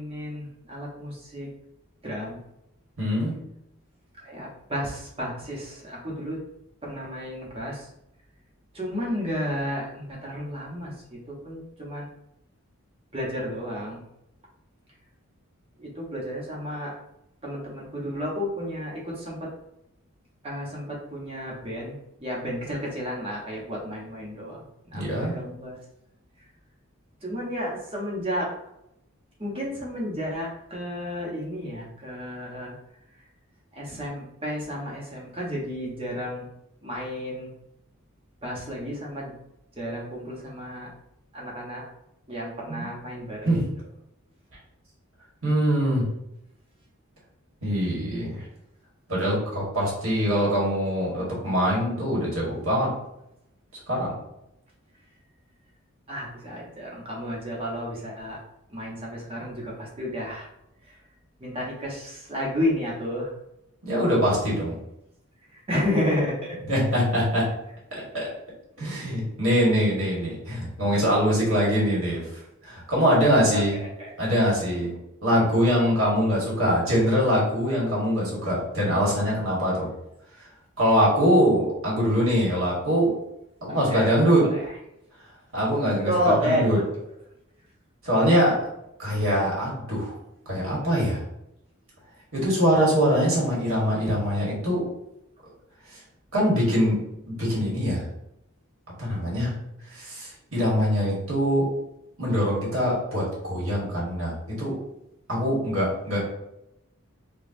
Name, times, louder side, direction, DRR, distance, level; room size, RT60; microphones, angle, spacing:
voice 1, 0.0-1.5 2.0-2.4 4.2-6.4 6.8-7.9 8.7-12.1 13.1-14.0 15.8-16.9 17.4-19.5 20.4-25.8 27.2-28.5 29.4-32.7 33.7-36.5 36.8-37.5 38.4-39.3 39.8-40.9 41.3-41.8 42.3-43.6 56.1-58.4 58.7-60.5 60.9-61.0 61.4-63.3 65.7-66.6 73.5-73.6 74.0-74.1 83.7-84.1 84.4-84.7 86.0-86.6 88.1-88.4, equal, 25° right, -4 dB, 0.9 m, -31 dB
voice 2, 3.0-3.3 24.9-25.3 42.7-42.8 43.4-43.6 45.4-46.0 47.6-48.4 49.1-52.9 53.9-54.1 63.8-64.7 66.7-67.5 67.9-68.3 68.8-72.2 72.6-73.7 74.2-74.9 75.2-79.9 80.8-83.1 83.6-84.4 85.5-86.1 86.4-86.8 88.0-88.5 89.0-90.1 90.5-91.2 92.3-94.8 95.9-96.0 96.3-97.0 97.4-98.0 99.0-99.5 99.9-101.7 102.2-104.7 105.3-106.2, equal, 75° right, -6 dB, 1.4 m, -23 dB
5.0 x 2.3 x 2.6 m, 0.83 s
head